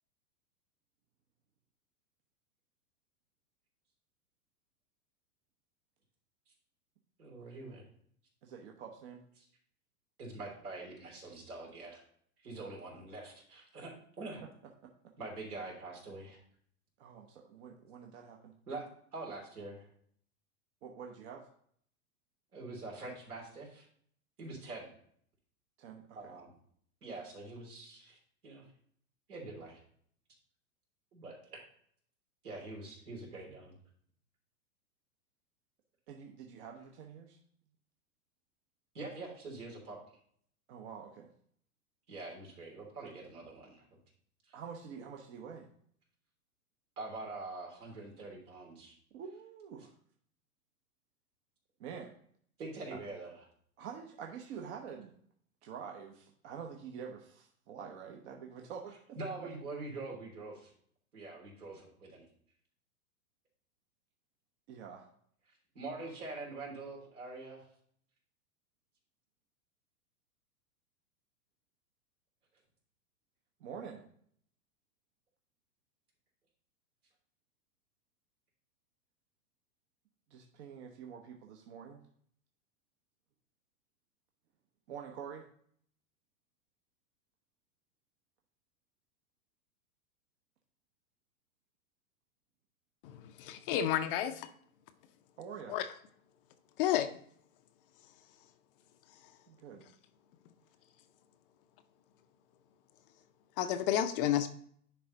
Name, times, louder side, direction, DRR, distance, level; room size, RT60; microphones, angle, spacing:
voice 1, 7.2-7.8 10.2-12.0 12.4-13.9 14.2-14.4 15.2-16.4 18.7-19.9 22.5-23.8 24.4-24.9 26.1-26.5 27.0-28.2 28.4-28.6 29.3-29.8 31.1-31.6 32.4-33.7 38.9-40.0 42.1-43.9 44.5-44.6 47.0-48.9 52.6-53.3 59.2-60.7 61.1-62.2 65.7-67.7, right 3 dB, 75° right, -1 dB, 3.4 m, -44 dB
voice 2, 8.4-9.2 12.5-12.7 14.8-15.1 17.0-18.6 20.8-21.5 25.8-26.4 36.1-37.4 40.7-41.3 44.5-45.7 49.1-49.9 51.8-52.2 52.9-53.0 53.8-55.1 55.6-59.2 64.7-65.1 73.6-74.1 80.3-82.0 84.9-85.5 95.4-95.8 99.5-99.9, right 7 dB, 50° right, 2 dB, 1.0 m, -47 dB
voice 3, 93.0-94.5 95.7-95.9 96.8-97.1 103.6-104.5, left 11 dB, 40° left, 9 dB, 0.5 m, -31 dB
10.5 x 3.6 x 3.9 m, 0.62 s
hypercardioid pair, 110°, 45 cm